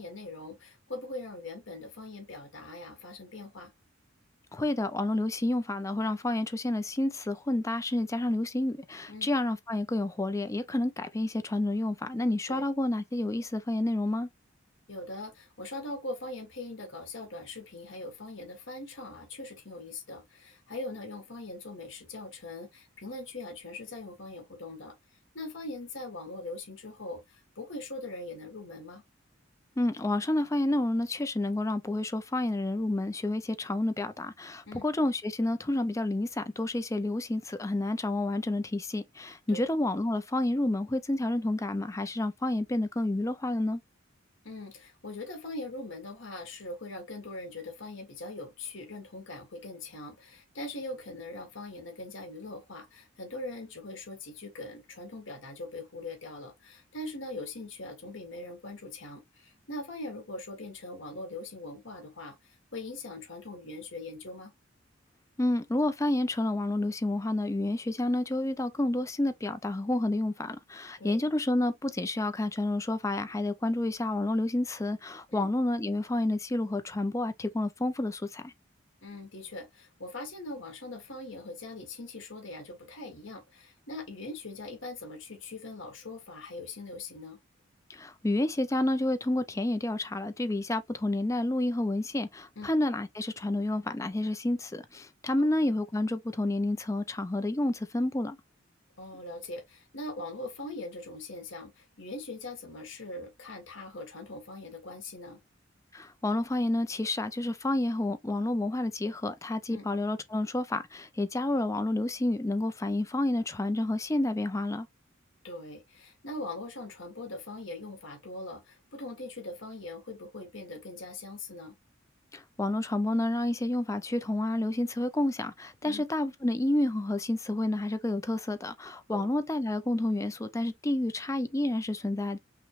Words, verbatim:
言内容，会不会让原本的方言表达呀发生变化？会的，网络流行用法呢，会让方言出现了新词混搭，甚至加上流行语，这嗯，样让方言更有活力，也可能改变一些传统的用法。那你刷对，到过哪些有意思的方言内容吗？有的，我刷到过方言配音的搞笑短视频，还有方言的翻唱啊，确实挺有意思的。还有呢，用方言做美食教程，评论区啊全是在用方言互动的。那方言在网络流行之后，不会说的人也能入门吗？嗯，网上的方言内容呢，确实能够让不会说方言的人入门，学会一些常用的表达。不过嗯。这种学习呢，通常比较零散，多是一些流行词，很难掌握完整的体系。你觉得对。网络的方言入门会增强认同感吗？还是让方言变得更娱乐化了呢？嗯，我觉得方言入门的话，是会让更多人觉得方言比较有趣，认同感会更强，但是也有可能让方言的更加娱乐化，很多人只会说几句梗，传统表达就被忽略掉了。但是呢，有兴趣啊，总比没人关注强。那方言如果说变成网络流行文化的话，会影响传统语言学研究吗？嗯，如果方言成了网络流行文化呢，语言学家呢就会遇到更多新的表达和混合的用法了。研对，究的时候呢，不仅是要看传统的说法呀，还得关注一下网络流行词。网嗯。络呢也为方言的记录和传播啊提供了丰富的素材。嗯，的确，我发现呢，网上的方言和家里亲戚说的呀就不太一样。那语言学家一般怎么去区分老说法还有新流行呢？语言学家呢就会通过田野调查了，对比一下不同年代的录音和文献，判嗯。断哪些是传统用法，哪些是新词。他们呢也会关注不同年龄层和场合的用词分布了。哦，了解。那网络方言这种现象，语言学家怎么是看它和传统方言的关系呢？网络方言呢，其实啊就是方言和网网络文化的结合，它既嗯，保留了传统说法，也加入了网络流行语，能够反映方言的传承和现代变化了。对。那网络上传播的方言用法多了，不同地区的方言会不会变得更加相似呢？网络传播呢，让一些用法趋同啊，流行词汇共享，但是嗯，大部分的音乐和核心词汇呢，还是各有特色的。网哦，络带来了共同元素，但是地域差异依然是存在的。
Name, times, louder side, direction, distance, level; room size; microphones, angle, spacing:
voice 1, 0.0-3.7 9.1-9.3 12.5-12.6 14.9-24.9 25.3-29.0 34.7-34.9 39.5-39.7 44.4-64.5 71.0-71.2 75.3-75.5 79.0-87.4 92.6-92.7 99.0-105.4 109.7-109.9 115.4-121.7 125.8-126.1 129.1-129.3, left 2 dB, 75° left, 1.6 m, -41 dB
voice 2, 4.5-14.3 29.8-43.8 65.4-78.5 87.9-98.4 105.9-114.9 122.3-132.4, left 1 dB, 15° left, 0.5 m, -29 dB
5.7 x 2.2 x 3.2 m
head